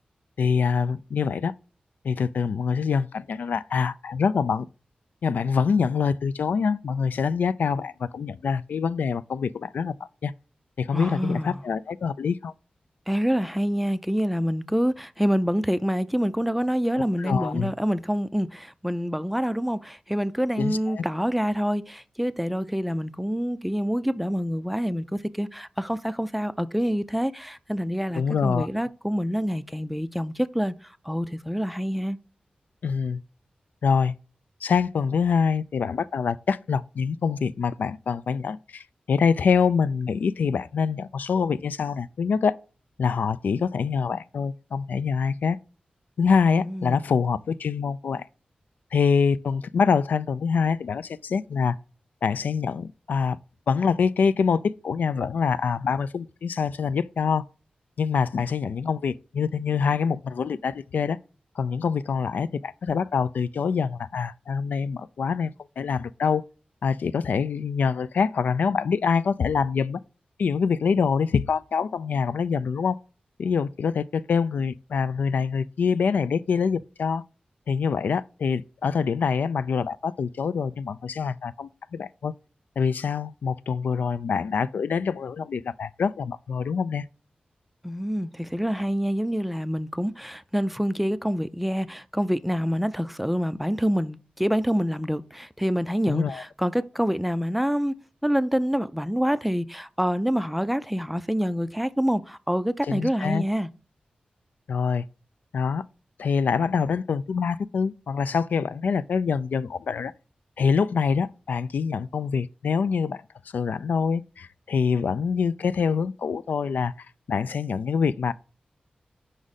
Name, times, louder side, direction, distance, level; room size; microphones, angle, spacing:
voice 1, 0.4-1.5 2.0-4.7 5.2-9.9 10.2-10.3 10.8-12.5 17.2-17.7 20.6-21.0 28.2-28.7 32.8-33.2 33.8-34.1 34.6-42.6 43.0-45.6 46.2-48.3 48.9-51.8 52.2-53.4 53.7-57.5 58.0-61.2 61.6-66.4 66.8-70.0 70.4-73.0 73.4-77.2 77.7-82.3 82.8-87.1 96.1-96.4 102.9-103.4 104.7-105.0 105.5-105.8 106.2-110.1 110.6-113.2 113.5-116.9 117.3-118.3, left 6 dB, 80° left, 0.3 m, -25 dB
voice 2, 10.9-11.6 13.1-32.2 46.5-47.1 87.8-98.0 98.2-103.7, equal, 5° right, 0.4 m, -26 dB
5.2 x 4.9 x 4.0 m
wide cardioid pair, 115°, 3 cm